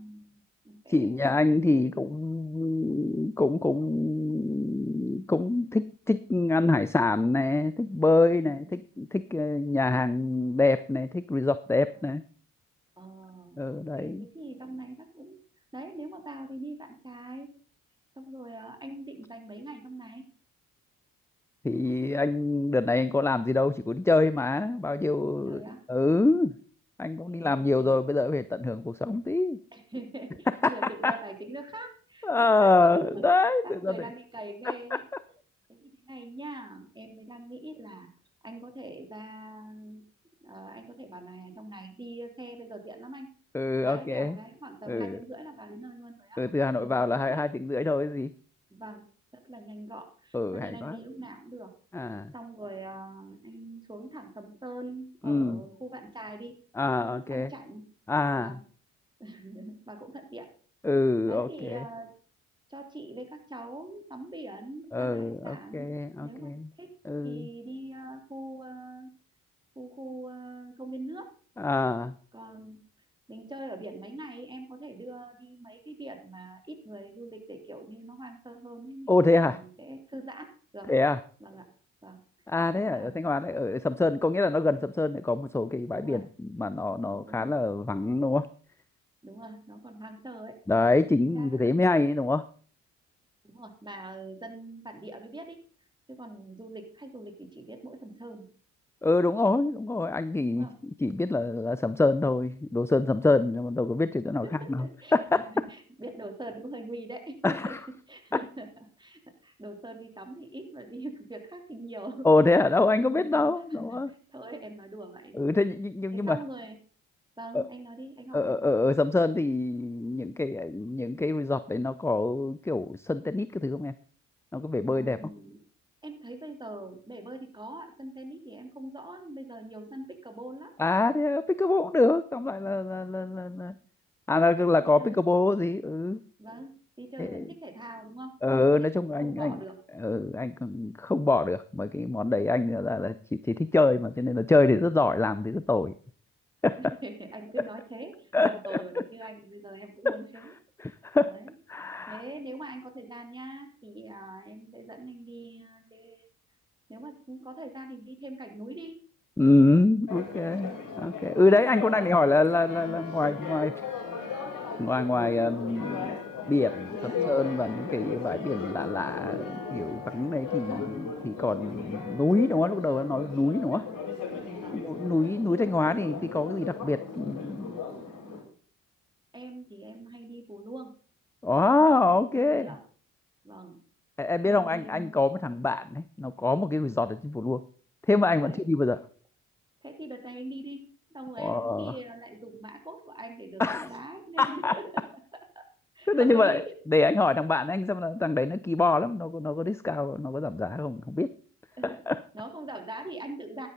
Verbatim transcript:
Chị nhà anh thì cũng cũng cũng cũng thích thích ăn hải sản này, thích bơi này, thích thích ờ, nhà hàng đẹp này, thích resort đẹp này. Ờ, Ở đấy. thế thì trong này chắc cũng đấy, nếu mà vào thì đi Vạn Chài, xong rồi ờ, anh định dành mấy ngày trong này? Thì anh đợt này anh có làm gì đâu, chỉ có đi chơi mà bao nhiêu. Đi chơi á? Ừ, anh cũng đi làm nhiều rồi, bây giờ phải tận hưởng cuộc sống tí. Bây giờ tự do tài chính nó khác, nó khác rồi. Ờ đấy, tự Các do người định. đang đi cày ghê ấy. Thế thì thế này nhá, em mới đang nghĩ là anh có thể ra, ờ, anh có thể vào này trong này đi xe bây giờ tiện lắm anh. Ừ, ok. Đấy kiểu đấy khoảng tầm hai Ừ, tiếng rưỡi là vào đến nơi luôn rồi á. ừ, từ Hà Nội vào là hai hai tiếng rưỡi thôi cái gì. Vâng, rất là nhanh gọn, Ừ, cho nên hay anh quá. đi lúc nào cũng được. À. Xong rồi ờ, anh xuống thẳng Sầm Sơn ở Ừ. khu Vạn Chài đi, À, ok. sang chảnh. Vâng, À. và cũng thuận tiện. Ừ, Đấy ok. thì ờ, cho chị với các cháu tắm biển, ăn hải Ừ, ok. sản. Ok. Nếu mà thích Ừ. thì đi ờ, khu ờ, khu khu ờ, công viên nước. À. Còn mình chơi ở biển mấy ngày, em có thể đưa đi mấy cái biển mà ít người du lịch để kiểu như nó hoang sơ hơn ấy nhỉ, Ô thế à? mình sẽ thư giãn được. Thế à? Vâng ạ. Vâng. À thế à, ở Thanh Hóa đấy, ở Sầm Sơn có nghĩa là nó gần Sầm Sơn thì có một số cái bãi Đúng biển rồi, mà nó nó đúng khá rồi, là vắng đúng không? đúng rồi, nó còn hoang sơ ấy. Đấy, Thành chính ra vì thế là mới hay ấy, đúng không? đúng rồi, mà dân bản địa mới biết ý, chứ còn du lịch khách du lịch thì chỉ biết mỗi Sầm Sơn. Ừ, đúng rồi, đúng rồi, anh Đúng thì không? chỉ biết là, là Sầm Sơn thôi, Đồ Sơn Sầm Sơn, nhưng mà đâu có biết chuyện chỗ nào khác đâu. Biết Đồ Sơn cũng hơi nguy đấy. Đồ Sơn đi tắm thì ít mà đi việc khác thì nhiều. Ồ thế à, đâu anh có biết đâu đúng không? Thôi em nói đùa vậy. Ừ, thế nhưng, nhưng, Thế nhưng xong mà rồi, ở, vâng anh nói đi, anh ở, hỏi đi. ở, ở Sầm Sơn thì những cái những cái resort đấy nó có kiểu sân tennis cái thứ không em? Nó có bể bơi đẹp không? Ừm, em thấy bây giờ bể bơi thì có ạ, sân tennis thì em không rõ, nhưng bây giờ nhiều sân pickleball lắm. À thế pickleball cũng được, tóm lại là là là là, là... à là, là có Thế là pickleball gì. Ừ. vâng, đi chơi Thế. thích thể thao đúng không? Ừ, nói chung là anh Không anh bỏ được. ừ, anh cũng không bỏ được mấy cái món đấy, anh là, là chỉ, chỉ thích chơi mà, cho nên là chơi thì rất giỏi, làm thì rất tồi. Anh cứ nói thế, nhiều tồi rồi chứ anh bây giờ em cũng muốn thế. Đấy. Thế nếu mà anh có thời gian nhá thì à, em sẽ dẫn anh đi, à, đi nếu mà có thời gian thì đi thêm cảnh núi đi. Ừ, ok. Ok, ừ đấy anh cũng đang định hỏi là là, là, là ngoài ngoài ngoài ngoài um, biển Sầm Sơn và những cái bãi biển lạ lạ kiểu vắng đấy thì thì còn núi đúng không, lúc đầu em nói núi đúng không? Núi núi Thanh Hóa thì thì có cái gì đặc biệt? Em thì em hay đi Pù Luông. Oh, ok. Dạ. Vâng. Em biết không, anh anh có một thằng bạn ấy, nó có một cái resort ở trên Phú Luông, thế mà anh vẫn chưa đi bao giờ. Thế thì đợt này anh đi đi, xong rồi em thì lại dùng mã code của anh để được giảm giá. Thế nhưng mà để anh hỏi thằng bạn anh xem là thằng đấy nó kỳ bò lắm, nó có nó có discount, nó có giảm giá không không biết. Nó không giảm giá thì anh tự ra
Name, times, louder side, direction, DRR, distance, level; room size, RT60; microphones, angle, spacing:
voice 1, 0.0-2.0 8.3-8.7 12.0-12.1 13.0-15.4 15.7-17.6 18.2-20.3 25.4-25.8 27.3-28.1 29.7-33.4 33.6-35.1 35.8-38.1 38.4-40.1 40.4-43.3 43.8-46.4 46.8-47.5 48.7-49.1 49.3-51.7 52.3-56.6 57.0-57.9 58.4-58.6 59.2-60.5 61.3-62.1 62.7-65.9 66.2-66.5 66.8-69.1 69.8-71.3 72.3-72.8 73.3-80.9 81.4-81.7 82.0-82.2 82.9-83.1 85.9-86.2 87.0-87.4 89.2-90.6 91.2-91.6 93.4-95.6 96.1-98.5 100.5-100.7 104.4-107.8 108.1-108.7 109.0-112.3 112.8-113.4 113.7-115.7 116.1-116.8 117.4-118.6 124.8-125.6 126.0-130.7 134.8-135.2 136.4-138.7 139.0-139.8 142.5-142.6 146.8-150.5 151.3-156.3 156.9-159.0 160.5-160.9 161.7-162.2 166.9-167.3 173.7-174.1 174.6-175.7 177.9-178.4 179.3-181.0 181.7-182.8 183.4-183.8 184.4-185.1 188.4-188.7 189.8-195.0 195.6-195.7 195.9-196.7 201.8-202.0 202.3-203.7, right 1 dB, 15° right, 4 dB, 3.3 m, -43 dB
voice 2, 0.9-12.2 13.6-14.3 21.6-26.5 27.0-29.6 30.6-30.7 31.0-31.1 32.2-34.0 43.5-44.4 44.9-45.2 46.4-48.3 50.3-51.0 51.9-52.3 55.2-55.6 56.8-57.5 58.1-58.6 60.8-61.8 64.9-66.7 67.1-67.5 71.6-72.1 79.1-79.6 80.9-81.2 82.5-88.5 90.7-92.5 99.0-100.7 101.0-104.9 105.1-105.5 107.4-107.8 112.2-114.1 115.4-116.4 117.5-117.6 118.3-123.9 124.5-125.2 130.8-133.7 134.3-136.2 137.2-137.4 138.4-139.6 140.0-145.9 146.6-147.0 148.3-148.8 150.0-150.2 150.8-151.3 151.7-152.2 159.4-163.7 164.8-166.2 166.5-173.9 174.7-177.7 181.4-182.7 184.2-187.6 188.1-189.0 191.4-191.9 193.6-193.9 194.4-194.7 196.1-196.6 196.9-201.3 201.8-202.2, left 2 dB, 10° left, 15 dB, 0.5 m, -26 dB
Church bell, 160.1-178.4, left 6 dB, 65° left, 5.1 m, -36 dB
11.5 x 11.0 x 3.9 m, 0.43 s
hypercardioid pair, 50°, 35 cm